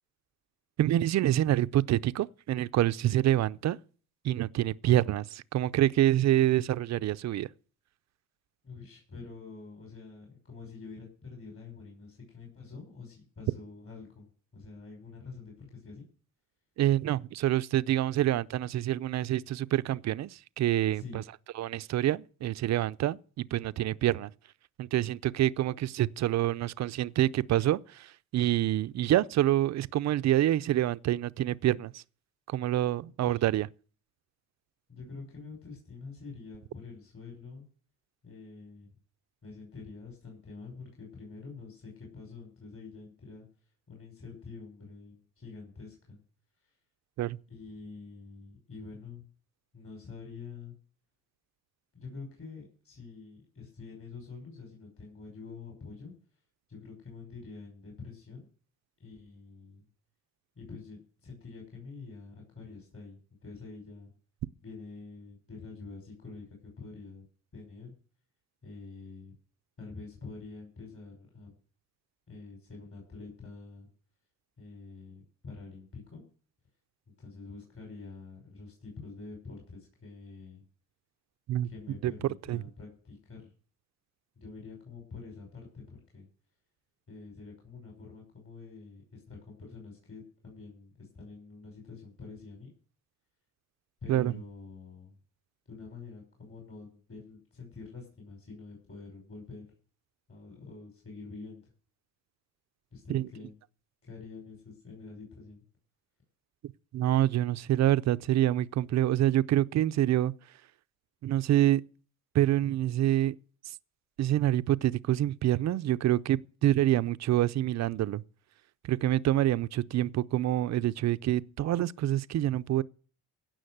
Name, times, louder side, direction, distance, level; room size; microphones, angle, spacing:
voice 1, 0.8-3.8 4.2-7.5 16.8-21.2 21.6-24.3 24.8-32.0 32.5-33.7 47.2-47.4 81.5-81.7 82.0-82.1 82.5-82.6 94.1-94.4 103.1-103.3 106.9-110.3 111.2-111.8 112.3-113.3 114.2-118.2 118.8-122.8, right 13 dB, 50° right, 0.5 m, -27 dB
voice 2, 8.6-16.0 20.9-21.2 33.2-33.5 34.9-37.6 38.2-38.9 39.4-46.2 46.6-46.8 47.5-49.2 49.7-50.7 51.9-56.1 56.7-58.5 59.0-59.9 60.6-64.1 64.6-67.2 67.5-68.0 68.6-69.3 69.8-71.5 72.3-73.9 74.6-76.2 77.2-80.6 81.6-83.5 84.4-86.3 87.1-92.7 94.0-95.2 95.7-99.7 100.3-101.6 102.9-103.5 104.0-105.7, left 4 dB, 35° left, 5.8 m, -47 dB
16.5 x 6.3 x 7.9 m
cardioid pair, 130°, 36 cm